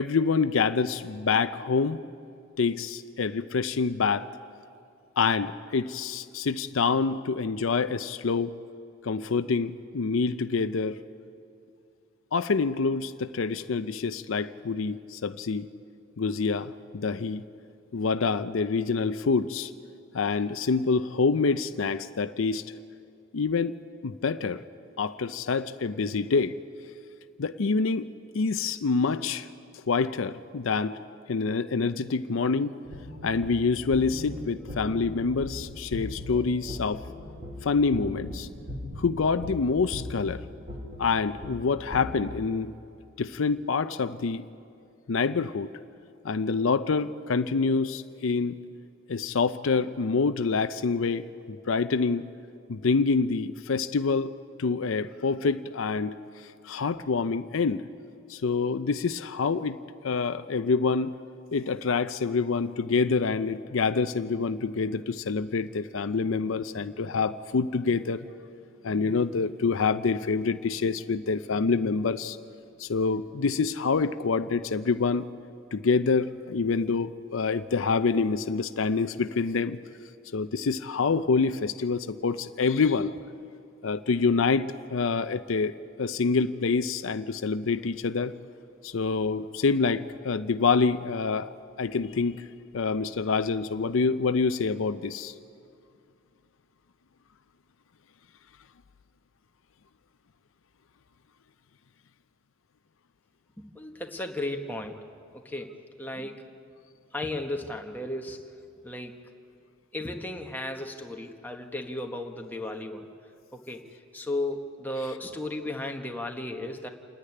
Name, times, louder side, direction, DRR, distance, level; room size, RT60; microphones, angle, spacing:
voice 1, 0.0-2.0 2.6-4.3 5.2-8.5 9.0-11.0 12.3-15.7 16.2-17.4 17.9-19.7 20.1-22.7 23.3-23.8 24.0-24.6 25.0-26.6 27.4-28.1 28.3-29.5 29.9-31.0 31.3-32.7 33.2-37.1 37.6-38.5 39.0-40.4 41.0-42.7 43.2-44.5 45.1-45.7 46.2-48.5 49.1-52.3 52.7-54.3 54.6-57.8 58.3-61.2 61.5-68.3 68.8-72.4 72.8-75.3 75.7-79.8 80.3-83.1 83.8-88.4 88.8-92.4 92.7-95.3, left 4 dB, 70° left, 11 dB, 0.5 m, -26 dB
sound 1, 32.8-42.3, left 1 dB, 30° right, 3.3 m, -39 dB
voice 2, 103.6-105.0 105.3-106.4 107.1-108.4 108.8-109.2 109.9-113.1 113.5-116.9, left 1 dB, 10° left, 3 dB, 1.2 m, -35 dB
27.5 x 10.0 x 9.7 m, 2.5 s
head